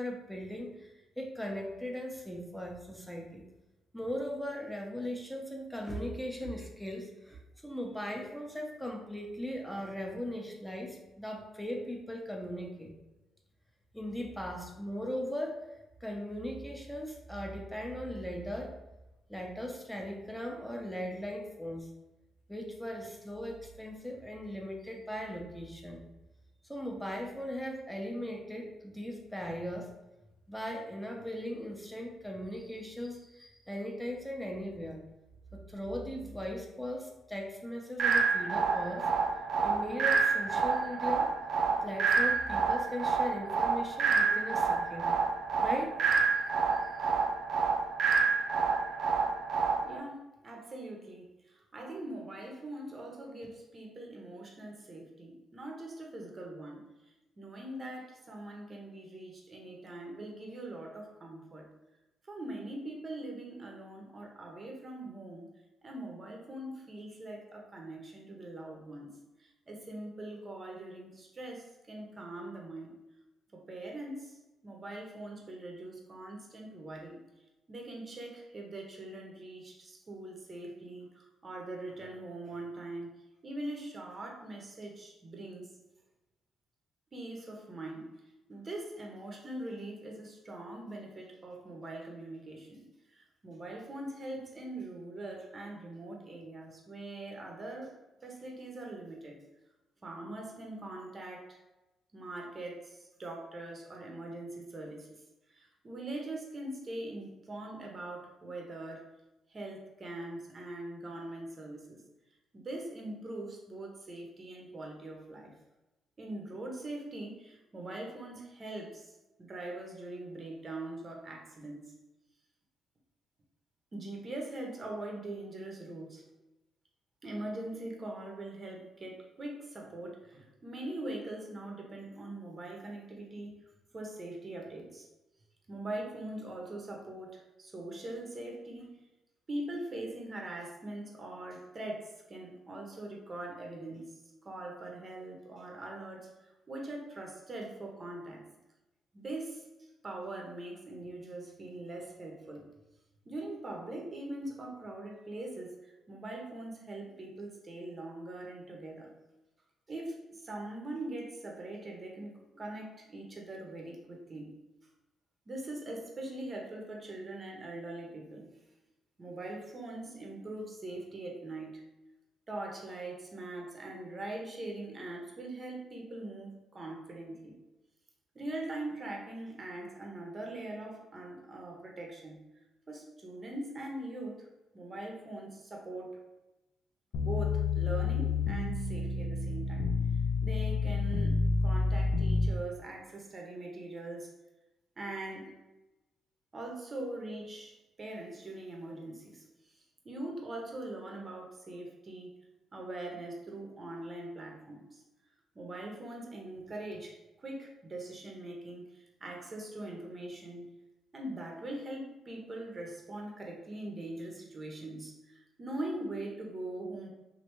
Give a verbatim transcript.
for building a connected and safer society. Moreover, revolutions in communication skills. So, mobile phones have completely uh, revolutionized the way people communicate in the past. Moreover, communications uh, depend on letter, letters, telegram, or landline phones, which were slow, expensive, and limited by location. So, mobile phone have eliminated these barriers by enabling instant communications anytime and anywhere. So, through the voice calls, text messages, and video calls, email and social media platform, people can share information within a second, right? Yeah, absolutely. I think mobile phones also gives people emotional safety, not just a physical one. Knowing that someone can be reached anytime will give you a lot of comfort. For many people living alone or away from home, a mobile phone feels like a connection to the loved ones. A simple call during stress can calm the mind. For parents, mobile phones will reduce constant worry. They can check if their children reached school safely or they returned home on time. Even a short message brings peace of mind. This emotional relief is a strong benefit of mobile communication. Mobile phones helps in rural and remote areas where other facilities are limited. Farmers can contact markets, doctors, or emergency services. Villagers can stay informed about weather, health camps, and government services. This improves both safety and quality of life. In road safety, mobile phones helps drivers during breakdowns or accidents. G P S helps avoid dangerous routes. Emergency call will help get quick support. Many vehicles now depend on mobile connectivity for safety updates. Mobile phones also support social safety. People facing harassments or threats can also record evidence, call for help, or alerts which are trusted for contacts. This power makes individuals feel less helpful. During public events or crowded places, mobile phones help people stay longer and together. If someone gets separated, they can connect each other very quickly. This is especially helpful for children and elderly people. Mobile phones improve safety at night. Torchlights, maps, and ride sharing apps will help people move confidently. Real time tracking adds another layer of un- uh, protection. For students and youth, mobile phones support both learning and safety at the same time. They can contact teachers, access study materials, and also reach parents during emergencies. Youth also learn about safety awareness through online platforms. Mobile phones encourage quick decision making, access to information, and that will help people respond correctly in dangerous situations. Knowing where to go, whom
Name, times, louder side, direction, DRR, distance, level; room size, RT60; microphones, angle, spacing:
voice 1, 0.0-3.4 3.9-12.9 13.9-15.6 16.0-18.8 19.3-21.9 22.5-26.0 26.7-29.9 30.5-35.0 35.5-39.1 39.6-41.3 41.8-45.1 45.6-46.0, equal, ahead, 1 dB, 0.7 m, -39 dB
sound 1, 38.0-50.0, right 5 dB, 65° right, 0.3 m, -28 dB
voice 2, 49.8-56.8 57.4-61.7 62.3-65.5 65.8-69.1 69.4-72.9 73.5-74.4 74.6-77.2 77.7-83.1 83.4-85.7 87.1-88.1 88.5-92.8 93.1-98.0 98.2-99.4 100.0-101.6 102.1-105.1 105.5-109.1 109.5-112.0 112.5-115.5 116.2-121.9 123.9-126.2 127.2-133.7 133.9-135.1 135.7-138.9 139.5-144.1 144.4-146.3 146.7-148.4 149.1-149.6 150.0-152.7 153.3-159.1 159.9-164.5 165.5-168.5 169.2-171.8 172.5-177.5 178.3-182.4 182.9-184.5 184.7-186.2 187.2-189.9 190.4-194.3 195.0-195.5 196.5-199.4 200.0-202.3 202.7-205.0 205.5-210.7 211.1-217.1, right 1 dB, 35° right, 0 dB, 0.7 m, -42 dB
sound 2, 187.1-192.5, left 4 dB, 75° left, 0.4 m, -29 dB
3.2 x 2.6 x 3.0 m, 1.0 s
cardioid pair, 90°, 0 cm